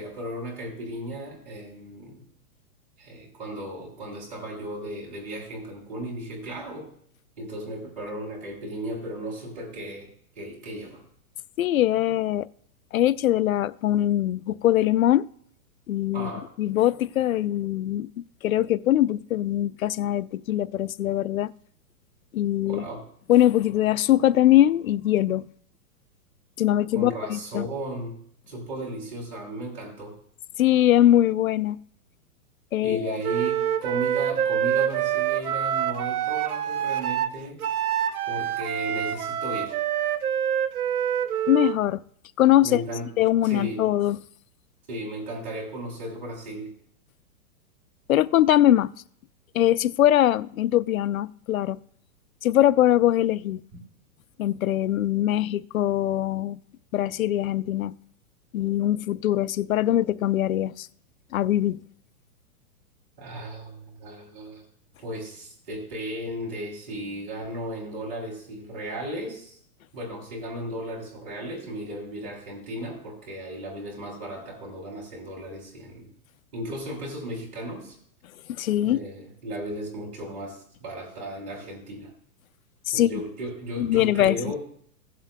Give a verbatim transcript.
Voy a probar una caipiriña en, eh, cuando, cuando estaba yo de, de viaje en Cancún y dije, claro. Y entonces me prepararon una caipiriña, pero no supe qué, qué, qué lleva. Sí, es, es hecha de la, con jugo de limón y, Ah, y vodka y creo que pone un poquito de casi nada de tequila, parece la verdad. Y wow. pone un poquito de azúcar también y hielo, si no me Con equivoco. Eso. razón. Supo deliciosa, a mí me encantó. Sí, es muy buena. Eh, Y de ahí, comida, comida brasileña no he probado realmente porque necesito ir. Mejor, que Me conoces así de encanta, una sí, todo. sí, me encantaría conocer Brasil. Pero contame más. Eh, si fuera en tu opinión, ¿no? Claro. Si fuera por vos elegir entre México, Brasil y Argentina y un futuro así, ¿para dónde te cambiarías a vivir? Ah, pues depende si gano en dólares y reales. Bueno, si gano en dólares o reales, me iré a vivir a Argentina porque ahí la vida es más barata cuando ganas en dólares y en, incluso en pesos mexicanos. Sí, Eh, la vida es mucho más barata en Argentina. Pues sí, yo, yo, yo, yo mil veces. creo,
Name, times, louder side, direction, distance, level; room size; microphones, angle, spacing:
voice 1, 0.0-2.2 3.0-6.9 7.4-11.0 16.1-16.5 22.6-23.0 26.9-28.2 28.5-30.2 32.8-37.6 38.3-39.8 42.6-43.1 43.4-43.8 44.9-46.7 63.2-64.6 65.0-69.6 69.9-76.1 76.5-78.0 78.8-82.1 82.9-84.6, right 1 dB, 30° right, 3.0 m, -35 dB
voice 2, 11.6-12.5 12.9-15.3 15.9-16.3 16.6-18.1 18.4-21.5 22.3-22.8 23.3-25.4 26.6-27.7 30.6-31.8 32.7-33.2 41.5-42.0 42.4-42.8 43.2-44.2 48.1-48.9 49.5-51.8 52.4-53.6 54.4-56.6 56.9-57.9 58.5-60.9 61.3-61.8 78.6-79.0 82.9-83.2 83.8-84.5, left 13 dB, 65° left, 0.5 m, -22 dB
Wind instrument woodwind instrument, 33.2-41.8, right 10 dB, 70° right, 0.8 m, -26 dB
17.0 x 7.4 x 2.2 m
hypercardioid pair, 175°, 45 cm